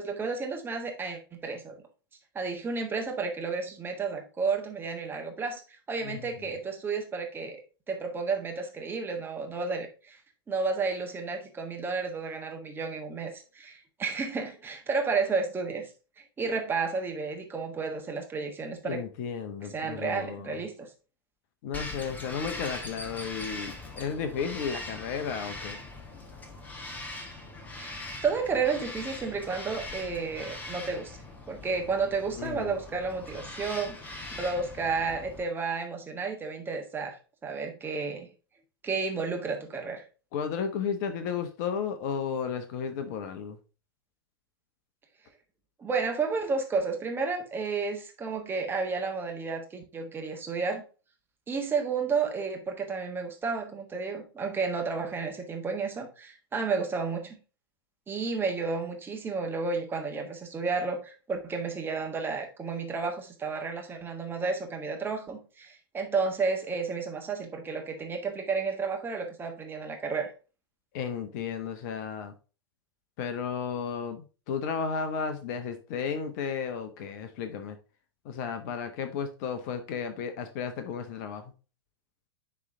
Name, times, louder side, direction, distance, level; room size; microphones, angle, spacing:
voice 1, 0.0-1.7 2.3-5.6 5.9-7.6 7.9-10.2 10.5-15.9 16.4-19.0 19.7-20.9 27.7-31.2 31.5-37.2 37.4-38.3 38.8-40.0 45.8-50.8 51.5-57.4 58.1-70.3, right 4 dB, 15° right, 1.4 m, -32 dB
voice 2, 6.0-6.5 18.8-20.6 21.6-25.8 32.4-32.8 40.3-43.6 70.9-72.3 73.2-77.8 78.2-81.5, left 6 dB, 45° left, 1.0 m, -33 dB
Bird vocalization bird call bird song, 21.7-35.4, left 2 dB, 15° left, 1.4 m, -41 dB
9.6 x 3.4 x 3.8 m
figure-of-eight pair, 95°, 13 cm